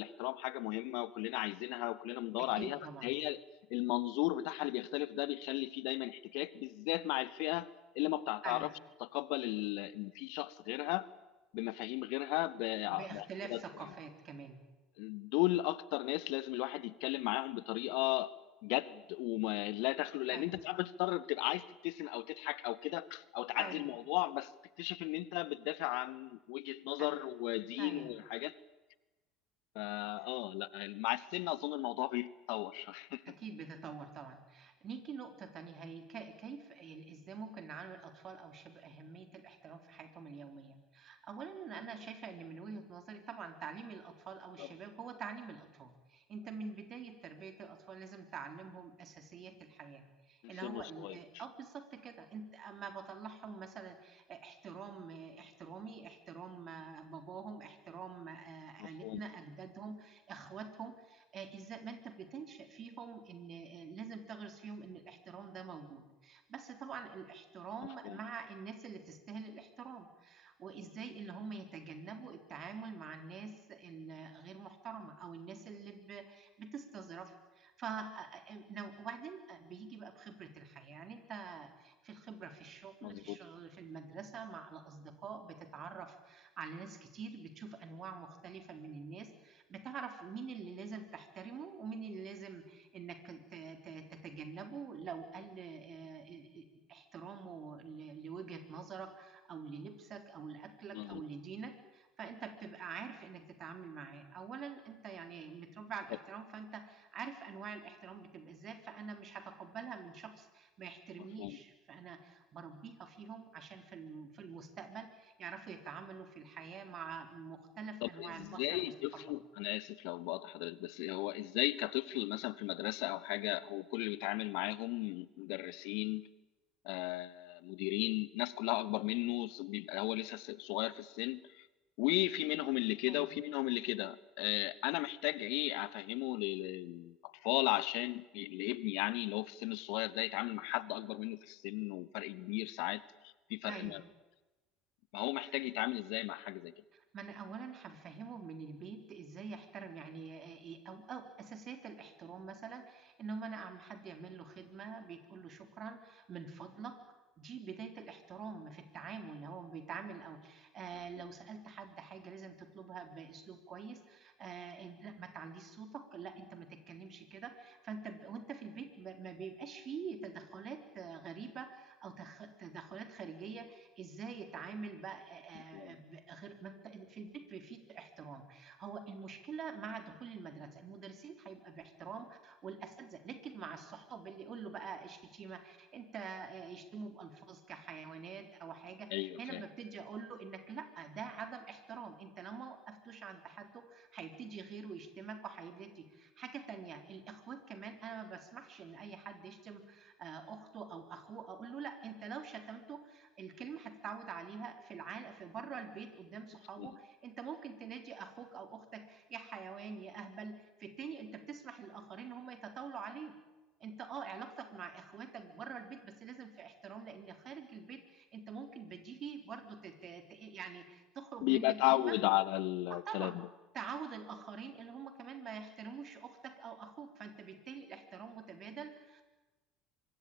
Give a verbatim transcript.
الاحترام حاجة مهمة وكلّنا عايزينها وكلّنا بندوّر أكيد عليها، بس طبعًا. هي المنظور بتاعها اللي بيختلف ده بيخلّي في دايمًا احتكاك، بالذات مع الفئة اللي ما فعلًا. بتعرفش تتقبّل ال إن في شخص غيرها، بمفاهيم غيرها، بع باختلاف معتقدات غيرها. ثقافات كمان. دول أكتر ناس لازم الواحد يتكلّم معاهم بطريقة جَد وما لا تخلو لإن أنت فعلًا. ساعات بتضطر بتبقى عايز تبتسم أو تضحك أو كده أو تعدّي فعلًا. الموضوع، بس تكتشف إن أنت بتدافع عن وجهة نظر فعلًا، ودين فعلًا. وحاجات ف آه، لأ، مع السِن أظن الموضوع بيتطوّر شوية. أكيد بتتطوّر طبعًا. نيجي لنقطة تانية هي ك كيف ال إزاي ممكن نعلّم الأطفال أو الشباب أهمية الاحترام في حياتهم اليومية؟ أولًا أنا شايفة إن من وجهة نظري طبعًا تعليم الأطفال أو الشباب هو تعليم الأطفال. أنت من بداية تربية الأطفال لازم تعلّمهم أساسيات الحياة، من اللي سِن هو أنت صغير. آه بالضبط كده، أنت أمّا باطلّعهم مثلًا أ احترام احترامي، احترام باباهم، احترام آآ مفهوم. عيلتنا، أجدادهم، إخواتهم، آآ إزاي ما أنت بتنشأ فيهم إن آآ لازم تغرس فيهم إن الاحترام ده موجود، بس طبعًا الاحترام مفهوم. مع الناس اللي تستاهل الاحترام، وإزاي اللي هم يتجنبوا التعامل مع الناس الغير محترمة أو الناس اللي ب بتستظرف. ف أ أ لو وبعدين أ بييجي بقى بخبرة الحياة، يعني أنت في الخبرة في الشغل، مضبوط. الشغل في المدرسة، مع الأصدقاء، بتتعرّف على ناس كتير، بتشوف أنواع مختلفة من الناس، بتعرف مين اللي لازم تحترمه ومين اللي لازم إنك ت ت تتجنبه لو قَل آآ أ احترامه ل لوجهة نظرك أو للبسك أو لأكلك أو مضبوط. لدينك، فأنت بتبقى عارف إنك تتعامل معاه. أولًا أنت يعني متربّي على الاحترام، فأنت عارف أنواع الاحترام بتبقى إزاي، فأنا مش هاتقبّلها من شخص ما مفهوم. يحترمنيش، فأنا باربّيها فيهم عشان في الم في المستقبل يعرفوا يتعاملوا في الحياة مع مختلف طب أنواع البشر إزاي طفل والثقافات. أنا آسف لو باقاطع حضرتك، بس هو إزاي كطفل مثلًا في المدرسة أو حاجة، هو كل اللي بيتعامل معاهم مدرسين، آآ، مديرين، ناس كلّها أكبر منّه، س بيبقى هو لسه س صغير في السِن، وفي منهم اللي كده وفي مفهوم. منهم اللي كده، آآ، أنا محتاج إيه أفهّمه ل للأطفال عشان ي لابني يعني اللي هو في السِن الصغير ده يتعامل مع حد أكبر منّه في السِن وفرق كبير ساعات، في فرق ما أيوه. ما هو محتاج يتعامل إزاي مع حاجة زي كده؟ ما أنا أولًا هافهّمهم من البيت إزاي يحترم، يعني آآ أو أو أساسيات الاحترام مثلًا، إن هُم أنا أمّا حد يعمل له خدمة بتقول له شكرًا، من فضلك، دي بداية الاحترام في التعامل، هو بيتعامل أو آآ مفهوم. لو سألت حد حاجة لازم تطلبها بأسلوب كويس، آآ لأ ما تعلّيش صوتك، لأ أنت ما تتكلمش كده، فأنت ب وأنت في البيت ب ما بيبقاش في تدخلات غريبة أو تخ تدخلات خارجية، إزاي يتعامل بقى آآ مفهوم. ب غير ما أنت في البيت في احترام. هو المشكلة مع دخول المدرسة، المدرسين هيبقى باحترام والأساتذة، لكن مع الصحاب اللي يقول له بقى الشتيمة، أنت آآ يشتمه بألفاظ كحيوانات أو حاجة، أيوه هنا فاهم. بابتدي أقول له إنك لأ، ده عدم احترام، أنت لو ما وقفتوش عند حدُّه هيبتدي غيره يشتمك وهيبتدي حاجة تانية، الإخوات كمان أنا ما باسمحش إن أي حد يشتم آآ أخته أو أخوه، أقول له لأ، أنت لو شتمته الكلمة هتتعود عليها في العال في برّه البيت قدّام صحابه، مفهوم. أنت ممكن تنادي أخوك أو أختك يا حيوان، يا أهبل، في التاني أنت بتسمح للآخرين إن هم يتطاولوا عليه. أنت آه، علاقتك مع إخواتك برّه البيت بس لازم في احترام، لإن خارج البيت أنت ممكن بديهي برضه ت ت ت يعني تخرج بيبقى منّك كلمة اتعوّد على آه الكلام طبعًا، ده. تعوّد الآخرين اللي هم كمان ما يحترموش أختك أو أخوك، فأنت بالتالي الاحترام متبادل.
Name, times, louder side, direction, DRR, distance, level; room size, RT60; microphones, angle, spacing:
voice 1, 0.0-3.4 3.7-8.7 9.0-11.1 11.5-13.6 15.0-18.3 18.6-24.5 24.8-28.5 29.7-33.2 44.6-44.7 50.6-51.2 58.8-59.2 68.0-68.2 83.0-83.4 100.9-101.2 111.4-111.6 118.0-126.3 126.8-131.7 132.0-144.0 145.1-146.7 175.7-175.9 189.1-189.6 206.8-206.9 221.4-223.5, left 20 dB, 65° left, 21 dB, 0.8 m, -35 dB
voice 2, 2.4-3.1 8.4-8.7 12.9-14.6 20.3-20.5 23.5-23.8 27.0-27.1 27.8-28.1 33.3-119.2 133.1-133.3 143.6-143.9 145.4-145.6 146.9-157.0 157.4-213.3 213.8-222.2 222.9-223.3 223.7-229.2, right 6 dB, 40° right, 7 dB, 3.9 m, -46 dB
25.0 x 21.0 x 8.8 m, 1.1 s
figure-of-eight pair, 65°, 0 cm